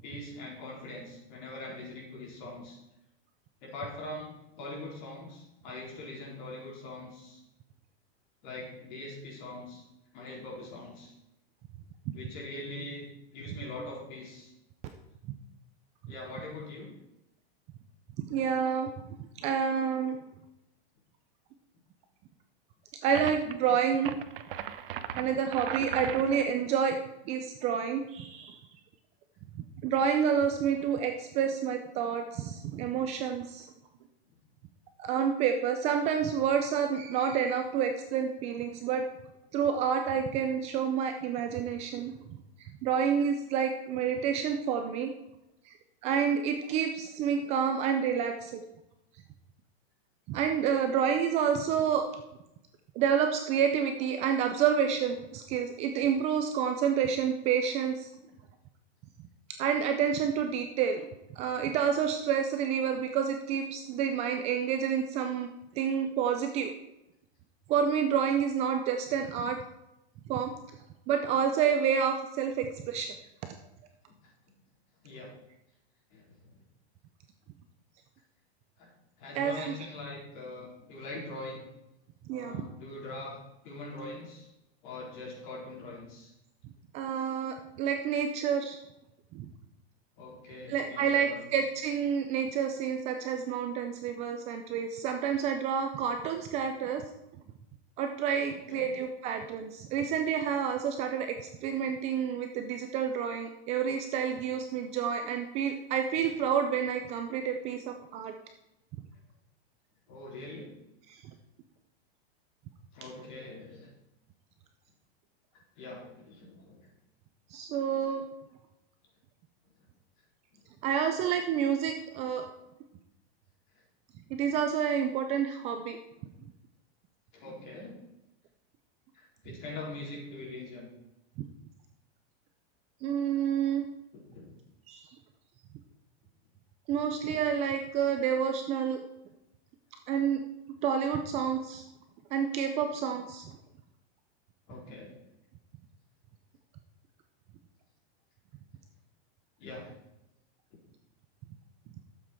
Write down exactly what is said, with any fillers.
peace, and confidence whenever I'm listening to his songs. Apart from Hollywood songs, I used to listen Tollywood songs like D S P songs, Mahesh Babu songs, which really gives me a lot of peace. Yeah, what about you? Yeah. Um, I like drawing. Another hobby I truly enjoy is drawing. Drawing allows me to express my thoughts, emotions on paper. Sometimes words are not enough to explain feelings, but through art I can show my imagination. Drawing is like meditation for me, and it keeps me calm and relaxed. And uh, drawing is also develops creativity and observation skills. It improves concentration, patience, and attention to detail. Uh, it also stress reliever because it keeps the mind engaged in something positive. For me, drawing is not just an art form, but also a way of self-expression. Yeah, as you have As mentioned, like uh, you like drawing. Yeah, Uh, do you draw human drawings or just cartoon drawings? uh, like nature. Okay, Like, I nature like drawings. sketching nature scenes such as mountains, rivers, and trees. Sometimes I draw cartoons characters or try Okay, creative patterns. Recently, I have also started experimenting with the digital drawing. Every style gives me joy and feel I feel proud when I complete a piece of art. oh really? Okay, yeah, So I also like music. Uh, it is also an important hobby. okay. Which kind of music do you listen? Mm, Mostly I like uh, devotional and Tollywood songs and K-pop songs. Okay, yeah.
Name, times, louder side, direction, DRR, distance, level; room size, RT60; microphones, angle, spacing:
voice 1, 0.0-2.8 3.6-7.4 8.4-9.8 10.1-11.1 12.1-14.5 16.1-16.9 75.0-75.3 76.1-76.4 78.8-78.9 79.2-81.7 82.3-83.4 83.6-84.5 84.8-86.3 90.2-91.5 98.5-98.9 110.1-110.7 112.9-113.9 115.8-116.9 120.5-120.6 127.3-128.0 129.1-130.9 134.3-134.5 136.9-137.0 140.1-140.2 144.7-145.1 149.6-149.9, left 2 dB, 45° left, -3 dB, 4.3 m, -43 dB
voice 2, 18.3-18.9 19.2-20.2 23.0-24.2 25.1-27.0 27.3-28.6 29.8-33.7 35.0-39.1 39.5-45.1 45.7-45.8 46.0-48.6 50.3-52.0 53.0-58.1 59.6-61.1 61.3-65.5 65.8-66.7 67.7-69.6 70.3-70.5 71.1-73.2 79.3-79.7 82.3-82.6 86.9-88.8 89.3-89.5 90.7-97.0 98.0-108.3 111.1-111.2 117.5-118.2 120.8-122.4 124.3-126.0 131.4-131.5 133.0-133.8 134.9-135.1 136.9-139.0 140.1-140.4 140.8-141.9 142.3-143.5, right 7 dB, 20° right, 6 dB, 0.4 m, -29 dB
sound 1, 23.1-23.5 24.0-26.5, right 11 dB, 60° right, 0.9 m, -37 dB
12.0 x 7.5 x 4.5 m, 0.89 s
supercardioid pair, 165°, 32 cm